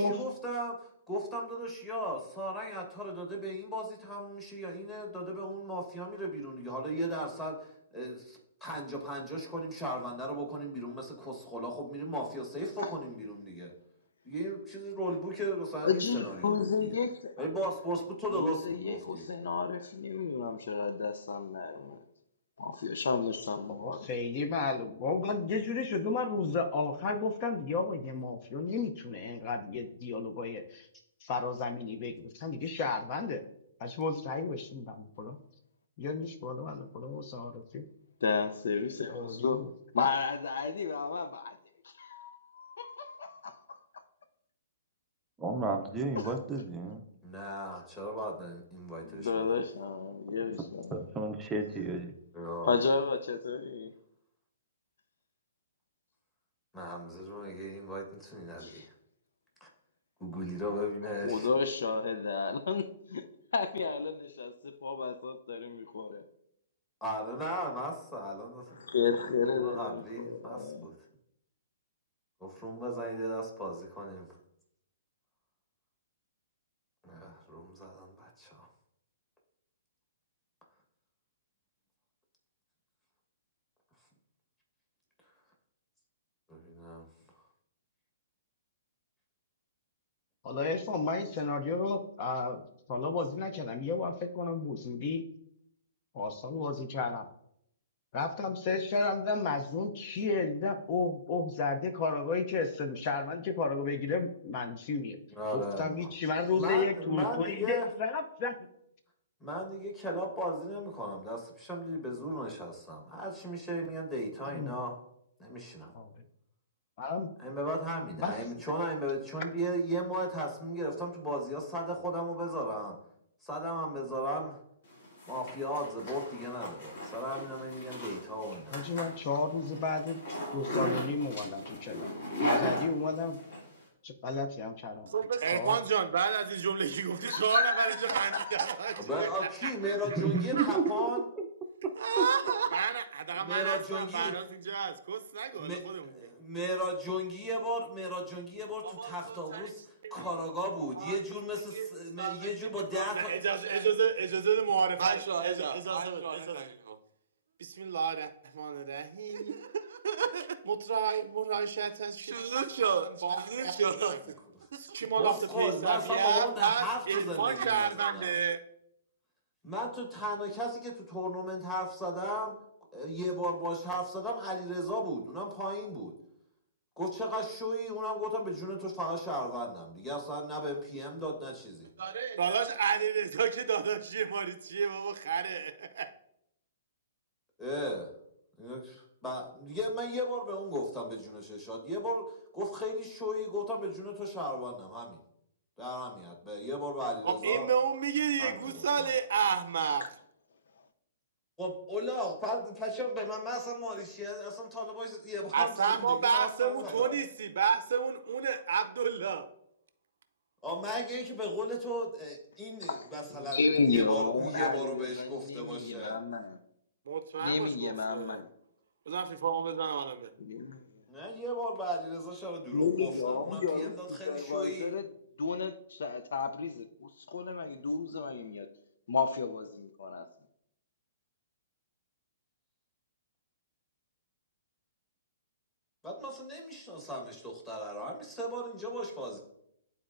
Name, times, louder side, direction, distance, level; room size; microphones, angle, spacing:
voice 1, 0.0-13.7 14.2-16.9 17.4-19.3 47.2-49.6 52.3-52.9 56.7-58.9 59.6-59.7 60.2-61.5 67.0-68.7 69.5-70.9 72.4-74.3 77.0-78.7 86.5-87.1 105.4-106.1 106.5-107.9 109.4-114.9 115.4-115.9 117.4-123.0 123.4-124.6 125.3-128.8 139.0-141.2 143.3-144.3 145.5-149.8 150.1-153.3 165.2-168.4 169.6-172.6 172.9-176.1 177.0-181.9 187.6-188.1 188.6-195.2 195.8-197.7 198.4-199.1 201.6-207.2 210.6-213.6 213.9-216.2 221.1-224.9 236.0-239.4, equal, 10° left, 1.3 m, -36 dB
voice 2, 15.8-17.3 18.3-22.0 22.6-24.1 38.2-39.6 39.9-41.6 42.0-43.8 46.2-46.3 49.0-51.0 52.6-53.9 58.6-58.9 61.0-63.2 63.5-66.2 68.7-70.9 137.2-138.5 199.8-200.1 212.8-216.6 217.4-218.5 220.4-220.9 222.7-225.1 225.4-228.7 229.1-230.3, left 5 dB, 80° left, 0.5 m, -32 dB
voice 3, 23.7-30.9 31.2-33.4 33.8-35.4 36.0-37.9 39.1-39.7 90.4-92.6 92.9-95.3 96.1-97.3 98.1-105.2 105.5-108.5 114.5-114.7 115.9-116.1 117.0-117.3 118.2-118.3 128.7-130.2 130.5-132.1 132.4-133.4 134.0-135.2 135.5-135.8, left 4 dB, 35° left, 0.6 m, -33 dB
voice 4, 45.4-47.0 50.9-52.1 140.2-140.9 141.4-141.5 142.2-142.3, right 4 dB, 10° right, 0.5 m, -31 dB
Zipper (clothing), 124.9-133.6, left 1 dB, 55° left, 2.8 m, -36 dB
voice 5, 135.1-139.3 139.6-139.9 140.6-140.7 142.0-146.1 148.8-149.7 150.0-150.1 151.0-151.2 151.7-151.9 152.2-157.0 157.6-164.4 164.7-168.6 182.0-186.1 197.2-200.1 205.5-209.5 217.1-218.4 219.1-220.3, right 7 dB, 70° right, 0.5 m, -31 dB
11.0 x 4.1 x 2.5 m
hypercardioid pair, 160°, 0 cm